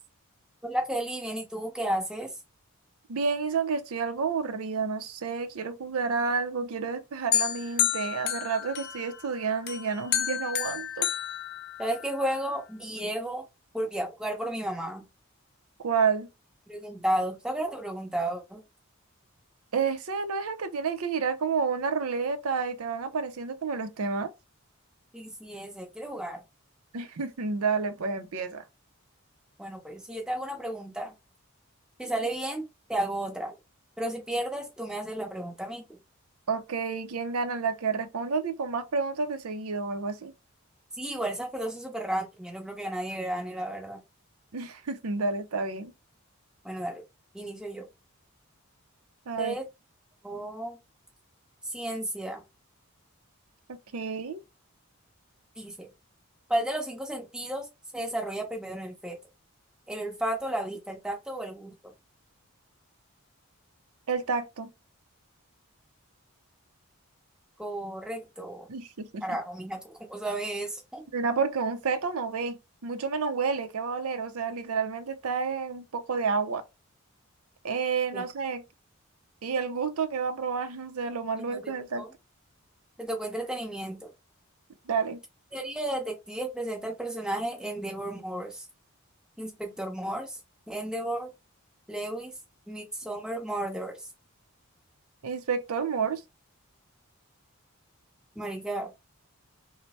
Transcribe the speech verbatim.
Hola Kelly, bien, ¿y tú qué haces? Bien, Isa, que estoy algo aburrida, no sé, quiero jugar algo, quiero despejar la mente. Hace rato que estoy estudiando y ya no, ya no aguanto. ¿Sabes qué juego viejo? Volví a jugar por mi mamá. ¿Cuál? Preguntado, ¿tú qué te he preguntado? Ese no es el que tienes que girar como una ruleta y te van apareciendo como los temas. Sí, sí, ese, ¿quieres jugar? Dale, pues empieza. Bueno, pues si yo te hago una pregunta, si sale bien, te hago otra. Pero si pierdes, tú me haces la pregunta a mí. Ok, ¿quién gana? La que responda tipo más preguntas de seguido o algo así. Sí, igual esas preguntas son súper ranking, yo no creo que nadie gane, la verdad. Dale, está bien. Bueno, dale, inicio yo. A ver, Te o ciencia, ok. dice, ¿cuál de los cinco sentidos se desarrolla primero en el feto? ¿El olfato, la vista, el tacto o el gusto? El tacto. Correcto. Carajo, mija, ¿tú cómo sabes eso? Nada, porque un feto no ve, mucho menos huele, ¿qué va a oler? O sea, literalmente está en un poco de agua. Eh, no Sí. sé, y el gusto que va a probar, no sé, lo más Bueno, lógico te es el tacto. tocó, te tocó entretenimiento. Dale. ¿Qué serie de detectives presenta el personaje Endeavor Morse? Inspector Morse, Endeavor, Lewis, Midsommar Murders. Inspector Morse. Marica,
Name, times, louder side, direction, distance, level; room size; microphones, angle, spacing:
voice 1, 0.6-2.3 11.8-13.4 13.7-15.0 16.7-18.6 25.1-26.4 29.6-31.1 32.0-32.6 32.9-33.5 34.0-35.8 41.0-44.0 46.6-47.0 47.3-47.8 49.4-49.6 50.2-50.8 51.6-52.4 55.6-55.9 56.5-57.7 57.9-59.2 59.9-61.7 67.6-68.7 69.2-69.8 70.1-71.0 78.1-78.2 81.4-81.6 82.0-82.1 83.0-84.1 85.5-88.6 89.4-90.4 90.7-91.3 91.9-92.3 92.7-94.1 98.4-99.0, right 1 dB, 5° right, 0.8 m, -33 dB
voice 2, 3.1-11.1 15.8-16.3 19.7-24.3 26.9-28.6 36.5-40.3 44.5-45.9 49.3-49.5 53.9-54.4 64.1-64.7 68.7-69.2 71.1-76.6 77.6-78.6 79.4-82.0 84.9-85.2 95.2-96.2, right 5 dB, 80° right, 0.5 m, -30 dB
sound 1, 7.3-9.3 9.7-12.2, left 9 dB, 45° left, 0.5 m, -30 dB
3.2 x 2.1 x 4.1 m
head